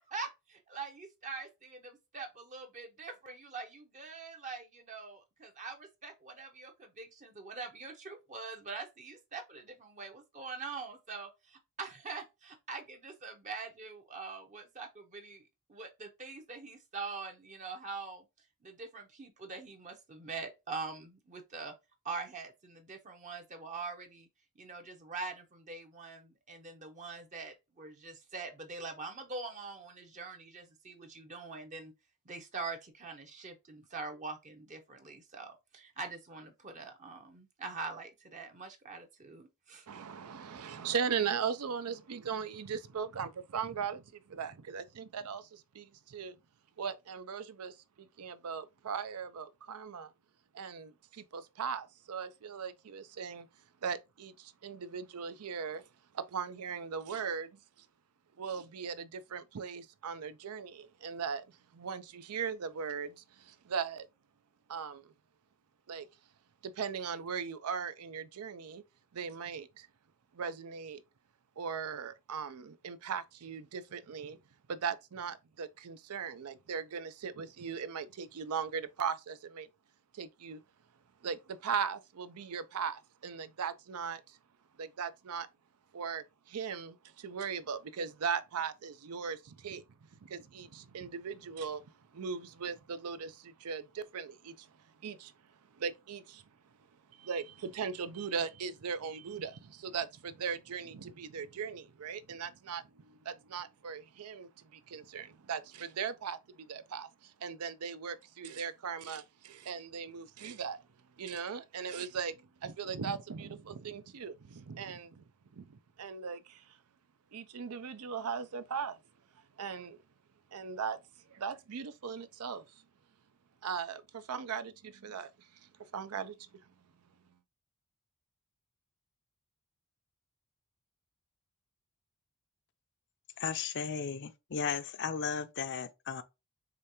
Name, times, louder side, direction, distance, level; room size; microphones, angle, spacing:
voice 1, 0.0-15.4 15.7-18.2 18.6-21.7 22.0-24.3 24.6-31.9 32.3-39.9, right 4 dB, 35° right, 0.7 m, -44 dB
voice 2, 39.9-46.4 46.8-50.1 50.5-53.5 53.8-55.8 56.1-57.6 58.4-61.4 61.7-64.1 64.7-65.1 65.9-66.1 66.6-68.8 69.1-69.9 70.3-71.0 71.6-74.4 74.7-79.7 80.1-80.6 81.2-84.4 84.8-85.5 85.9-89.8 90.2-91.9 92.1-94.7 95.0-95.3 95.7-96.4 97.1-110.8 111.2-115.2 115.5-116.6 117.3-119.0 119.6-120.0 120.5-121.0 121.3-122.6 123.6-125.3 125.6-126.6, right 6 dB, 90° right, 0.5 m, -39 dB
voice 3, 133.4-136.2, left 6 dB, 55° left, 0.5 m, -35 dB
5.0 x 3.3 x 2.7 m
head